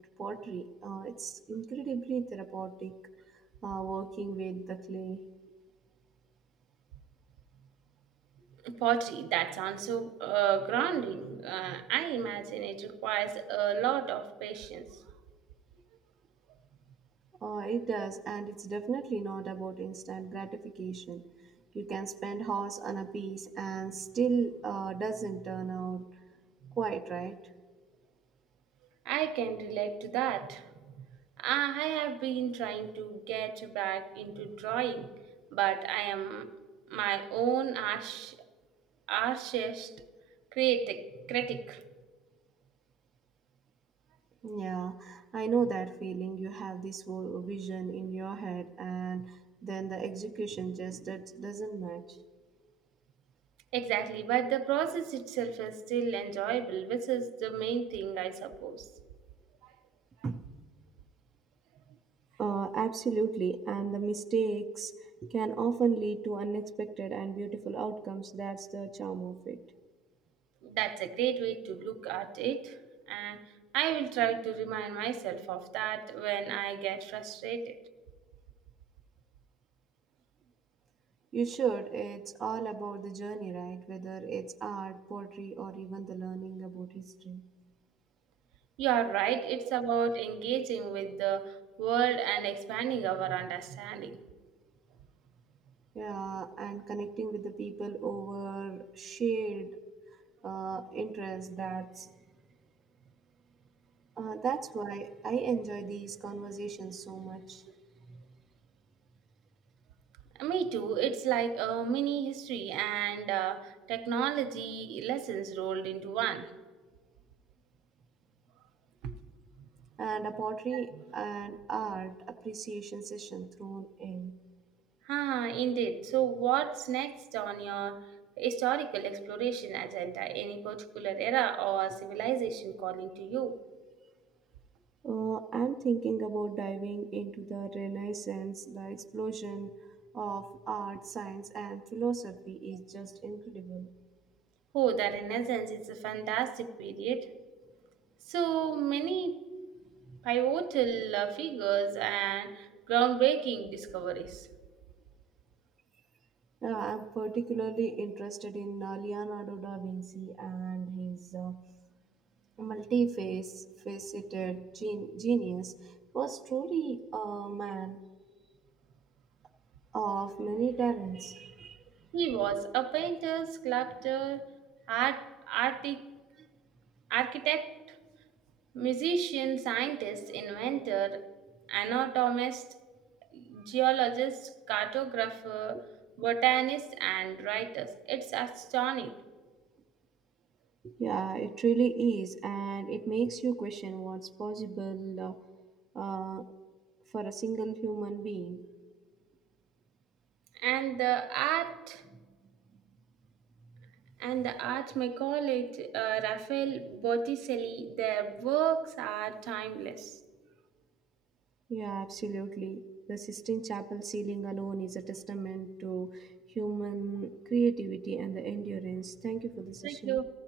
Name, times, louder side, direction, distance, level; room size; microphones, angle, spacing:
voice 1, 0.2-2.9 3.6-5.2 17.4-21.2 21.7-26.0 26.8-27.5 44.4-52.2 60.2-60.4 62.4-64.9 65.2-69.6 81.3-87.4 89.3-89.4 95.9-99.7 100.4-102.1 104.2-107.7 120.0-124.3 135.0-139.7 140.1-143.9 150.1-150.2 156.6-161.6 162.6-168.0 169.9-171.8 185.7-185.8 190.8-195.3 195.9-196.4 197.1-198.6 211.7-212.8 213.1-220.2, right 5 dB, 20° right, 0.4 m, -35 dB
voice 2, 8.6-15.0 29.0-31.0 31.4-35.1 35.5-36.5 36.9-38.4 39.1-39.9 40.5-41.8 53.7-58.8 70.6-72.8 73.1-73.4 73.7-77.8 88.8-94.2 110.4-116.5 119.0-119.1 120.7-120.8 125.1-128.0 128.4-133.5 144.7-147.3 148.3-149.4 150.2-154.5 172.1-174.4 174.9-176.0 177.1-178.0 178.7-181.2 181.7-182.6 183.3-185.8 186.2-189.1 200.6-202.0 204.2-210.2 219.8-220.2, right 10 dB, 65° right, 0.7 m, -31 dB
18.5 x 15.0 x 2.9 m
cardioid pair, 180°, 0 cm